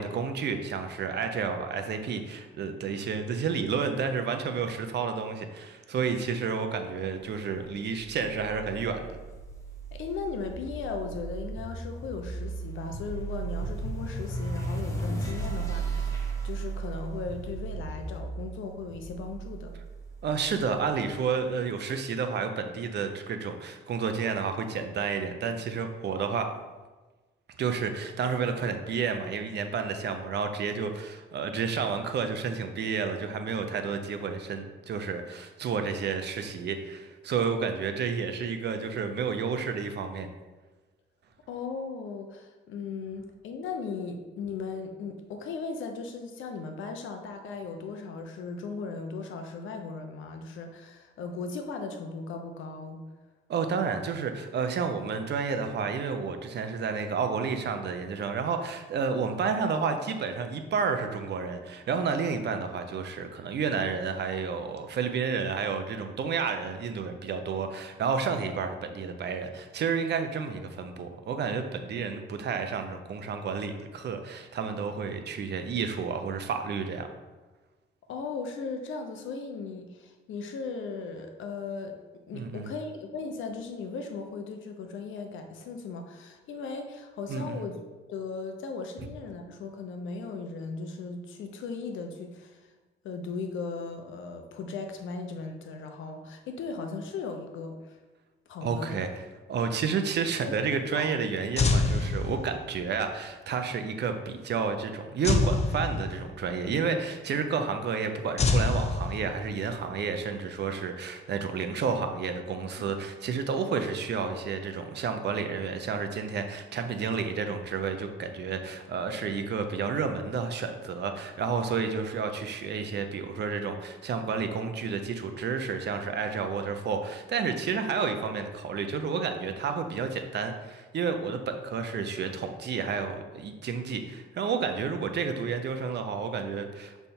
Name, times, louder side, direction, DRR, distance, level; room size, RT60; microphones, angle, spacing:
voice 1, 0.0-9.1 20.2-26.5 27.6-40.3 53.5-77.1 82.3-82.7 87.3-87.6 98.6-99.1 99.5-137.1, right 5 dB, 60° right, 7 dB, 0.7 m, -31 dB
Car drive by with bass, 8.0-21.2, right 3 dB, 15° left, 1.2 m, -35 dB
voice 2, 9.9-19.7 41.5-53.0 78.1-81.9 82.3-87.7 88.1-92.6 93.0-98.0 98.5-99.0 100.7-101.1, left 4 dB, 75° left, 5 dB, 0.8 m, -37 dB
sound 1, 101.6-102.8 105.2-106.5 108.4-109.7, left 3 dB, 35° left, 0.6 m, -26 dB
6.7 x 3.5 x 4.3 m, 1.2 s
cardioid pair, 90°, 20 cm